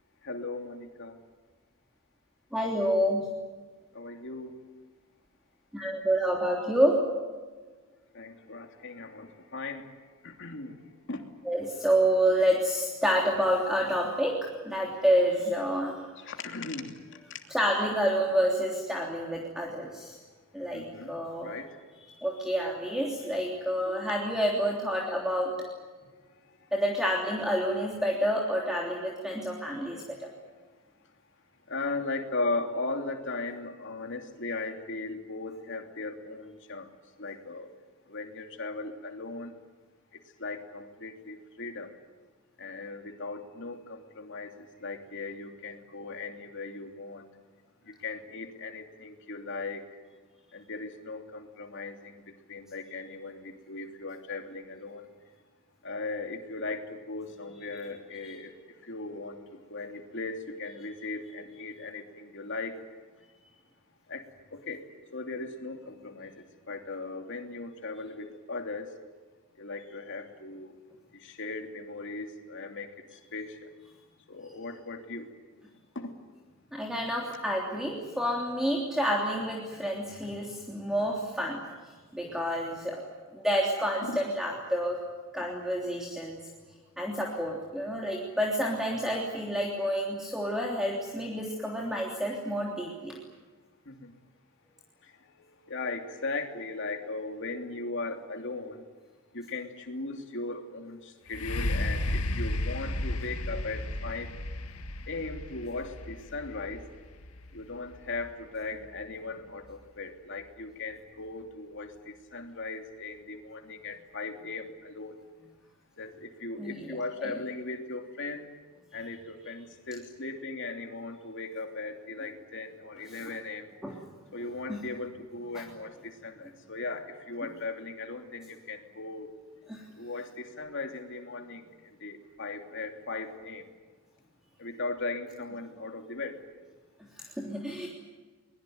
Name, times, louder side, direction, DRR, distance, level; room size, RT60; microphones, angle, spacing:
voice 1, 0.2-1.2 3.9-4.6 8.1-10.8 11.1-11.2 16.2-17.0 17.3-17.4 20.7-21.2 21.4-21.8 31.7-36.9 37.2-37.7 38.1-39.5 40.4-41.9 42.6-47.3 47.8-49.8 50.5-55.1 55.8-58.5 58.8-62.8 64.1-64.2 64.5-64.9 65.1-66.3 66.7-69.0 69.6-70.7 71.1-72.9 73.3-73.7 74.3-75.3 75.9-76.1 84.0-84.2 93.8-94.1 95.0-95.1 95.6-98.8 99.3-104.3 105.1-106.8 107.5-115.2 116.0-118.5 118.9-123.7 124.3-129.3 130.0-131.6 132.0-133.6 134.6-136.4, left 3 dB, 55° left, 4 dB, 3.0 m, -38 dB
voice 2, 2.5-3.3 5.7-7.0 11.4-16.1 17.5-20.2 20.5-21.5 22.2-25.5 26.7-30.3 58.2-58.3 76.7-81.6 82.1-83.0 83.3-85.0 85.3-86.4 87.0-93.2 116.6-116.9 117.2-117.3 123.8-123.9 124.7-124.8 125.5-125.6 129.7-129.8 137.2-137.9, equal, ahead, -2 dB, 3.2 m, -28 dB
sound 1, 101.3-109.0 109.7-109.8, left 1 dB, 85° left, 1.9 m, -34 dB
23.5 x 22.0 x 9.4 m, 1.4 s
head